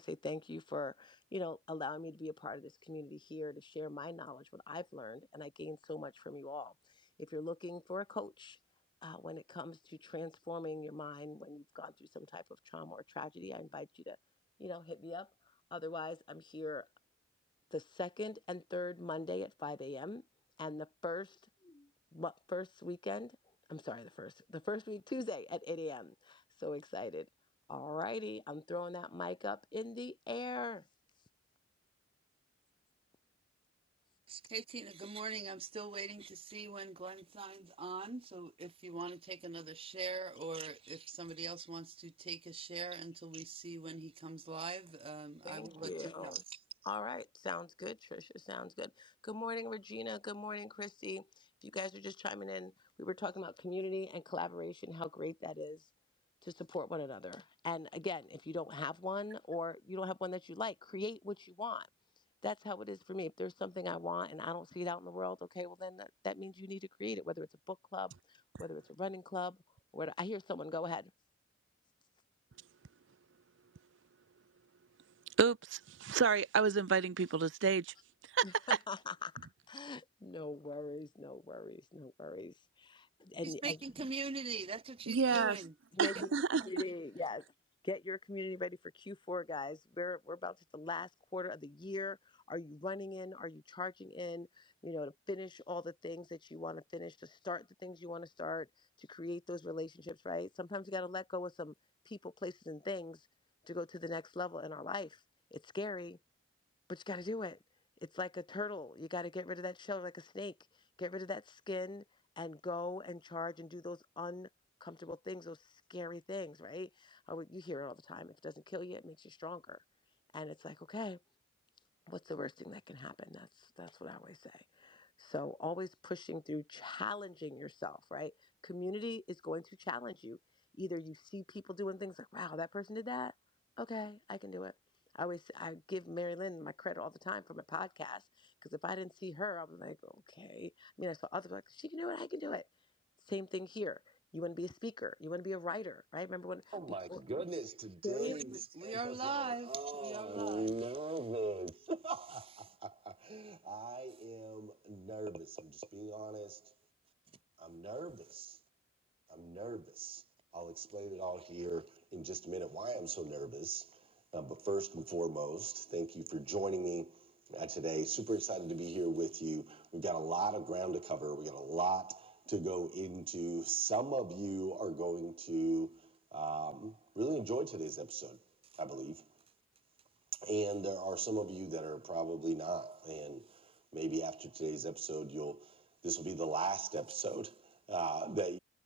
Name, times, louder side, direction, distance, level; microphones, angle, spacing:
voice 1, 0.0-6.7 7.2-8.6 9.0-14.2 14.6-15.3 15.7-16.9 17.7-20.2 20.6-23.4 23.7-27.3 27.7-30.8 45.4-46.4 46.8-52.7 53.0-55.8 56.4-61.9 62.4-69.6 69.9-71.1 78.4-79.4 79.7-83.8 85.9-86.3 86.7-87.4 87.8-92.2 92.5-98.7 99.0-101.7 102.1-103.2 103.6-105.2 105.5-106.2 106.9-107.6 108.0-110.5 111.0-112.0 112.4-114.5 114.8-115.6 115.9-119.8 120.3-121.2 122.1-128.3 128.6-130.4 130.8-133.3 133.8-134.7 135.2-142.7 143.3-144.0 144.3-147.2 148.0-148.4, left 3 dB, 25° left, 0.6 m, -42 dB
voice 2, 34.3-46.4 83.4-85.7 86.5-86.7 146.7-156.6 157.6-158.6 159.3-160.2 160.5-164.0 164.3-178.4 178.7-179.3 180.4-188.6, right 3 dB, 30° right, 0.8 m, -39 dB
voice 3, 75.4-77.9 78.3-78.4 85.1-85.6 86.0-86.6, right 5 dB, 70° right, 0.6 m, -30 dB
head